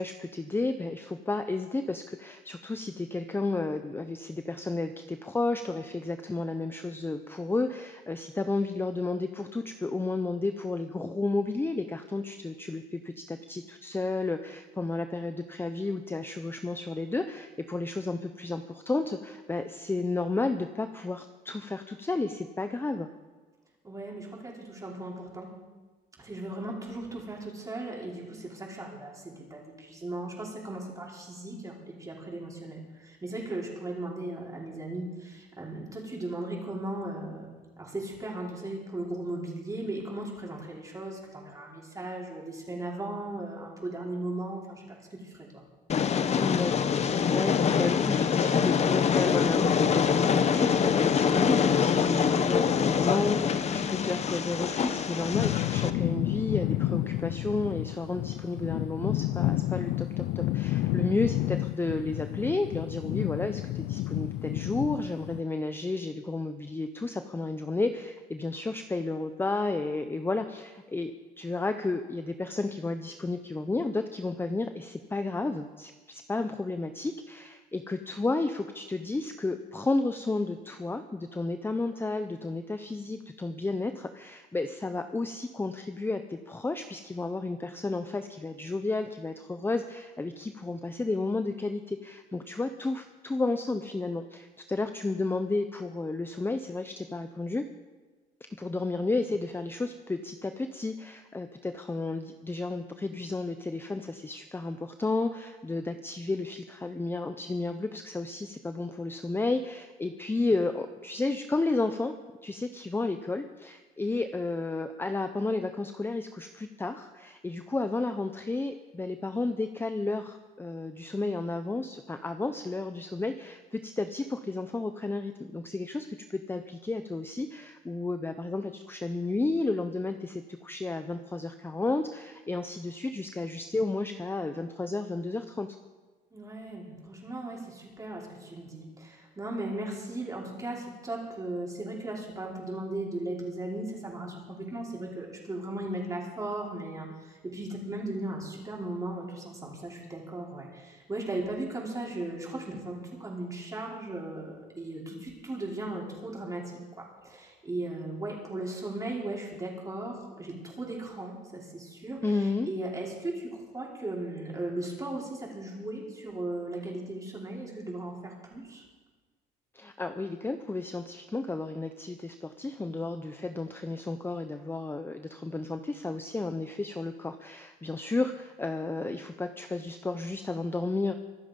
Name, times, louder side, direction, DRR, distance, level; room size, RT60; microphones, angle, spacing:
voice 1, 0.0-23.1 46.3-71.1 71.4-97.6 98.6-112.1 112.4-135.7 162.2-162.7 169.7-181.1, left 3 dB, 15° left, 8 dB, 0.8 m, -32 dB
voice 2, 23.8-25.5 26.2-45.6 136.3-168.8, right 2 dB, 20° right, -3 dB, 5.0 m, -37 dB
Train, 45.9-55.9, left 7 dB, 40° left, 0.9 m, -25 dB
sound 1, 55.3-65.4, left 15 dB, 75° left, 0.4 m, -30 dB
24.5 x 10.5 x 5.4 m, 1.4 s
cardioid pair, 110°, 17 cm